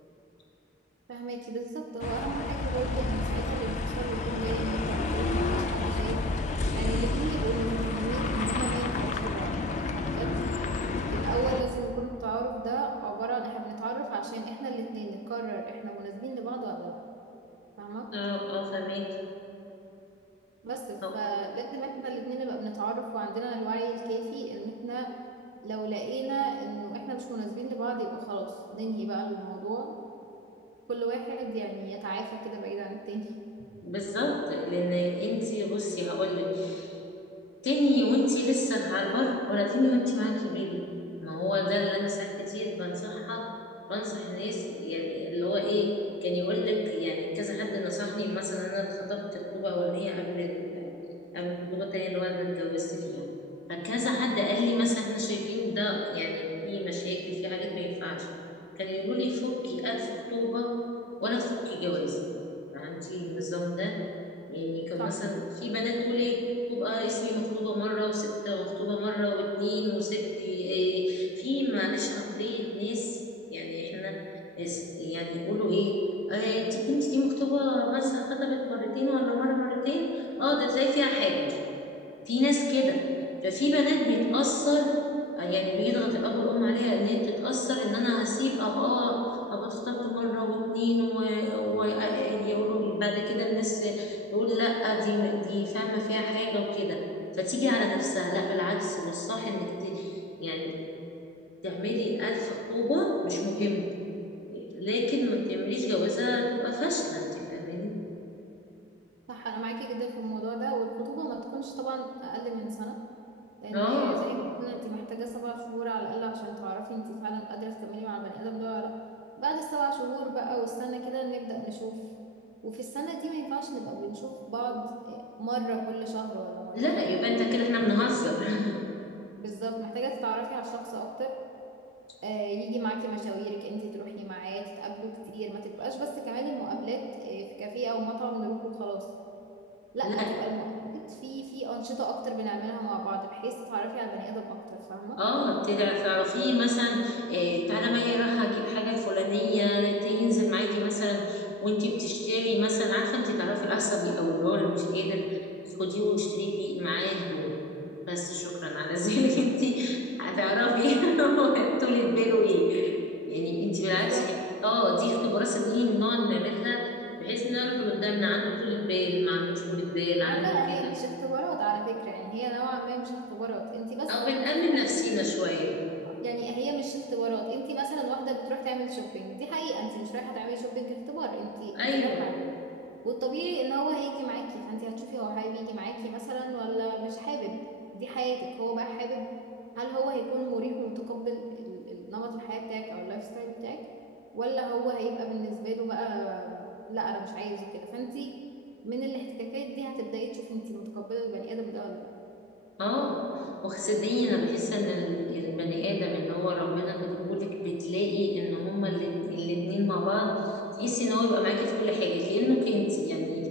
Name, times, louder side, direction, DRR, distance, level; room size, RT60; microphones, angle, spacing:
voice 1, 1.1-6.2 6.7-10.4 11.1-17.0 17.8-18.1 20.6-25.1 25.6-29.9 30.9-33.3 65.0-65.2 84.0-84.3 109.3-113.0 113.6-118.9 119.4-122.0 122.6-127.1 128.2-128.3 129.4-131.3 132.2-139.1 139.9-140.7 141.1-145.2 160.3-160.5 163.9-164.3 170.2-174.1 174.4-174.5 174.7-174.8 176.1-182.3 183.0-187.6 187.9-189.3 189.8-193.8 194.3-198.3 198.8-202.1, right 3 dB, 80° right, 4 dB, 0.4 m, -33 dB
sound 1, 2.0-11.6, left 3 dB, 45° left, 0.3 m, -30 dB
voice 2, 18.1-19.1 21.0-21.1 33.8-37.0 37.6-40.8 41.2-43.5 43.9-45.9 46.2-50.9 51.3-53.3 53.7-58.3 58.8-60.7 61.2-62.2 62.7-64.0 64.5-66.4 66.7-73.1 73.5-74.2 74.6-76.0 76.3-81.5 82.3-83.0 83.4-85.0 85.4-89.2 89.5-97.0 97.4-100.1 100.4-100.7 101.6-103.9 104.5-108.0 113.7-114.3 126.7-128.8 140.0-140.3 145.2-155.4 155.8-157.5 158.1-163.0 163.3-164.3 164.6-166.9 167.2-170.6 174.1-175.7 181.8-182.2 202.8-213.5, left 1 dB, 90° left, 1 dB, 0.9 m, -28 dB
11.5 x 4.6 x 4.0 m, 2.9 s
head